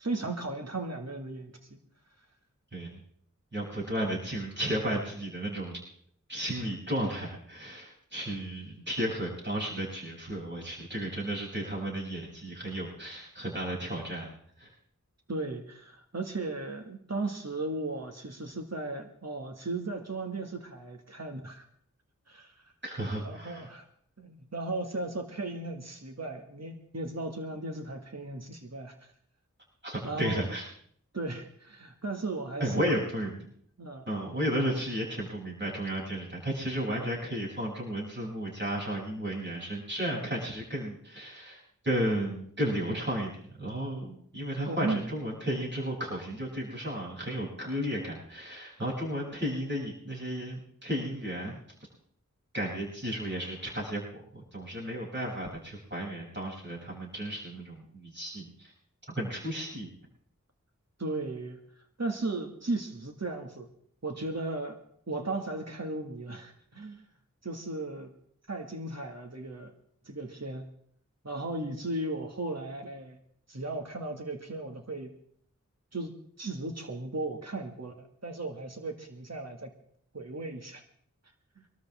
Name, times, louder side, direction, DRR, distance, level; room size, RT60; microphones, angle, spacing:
voice 1, 0.0-1.8 8.8-8.9 15.3-21.7 22.3-22.6 23.0-23.8 24.2-28.9 30.0-30.5 31.1-33.0 33.8-34.1 44.7-45.0 45.5-45.6 61.0-61.6 62.0-63.7 64.0-64.8 65.1-67.0 67.4-68.1 68.5-69.7 70.1-70.7 71.2-73.2 73.5-75.1 75.9-79.7 80.1-80.8 81.6-81.7, right 2 dB, 55° right, 4 dB, 2.2 m, -36 dB
voice 2, 3.5-5.8 6.3-14.3 14.6-14.7 22.8-23.7 29.8-30.7 32.6-33.4 34.1-43.3 43.6-51.6 52.5-58.7 59.2-59.9, equal, 35° right, -4 dB, 7.8 m, -33 dB
25.5 x 13.0 x 3.7 m, 0.64 s
wide cardioid pair, 40°, 31 cm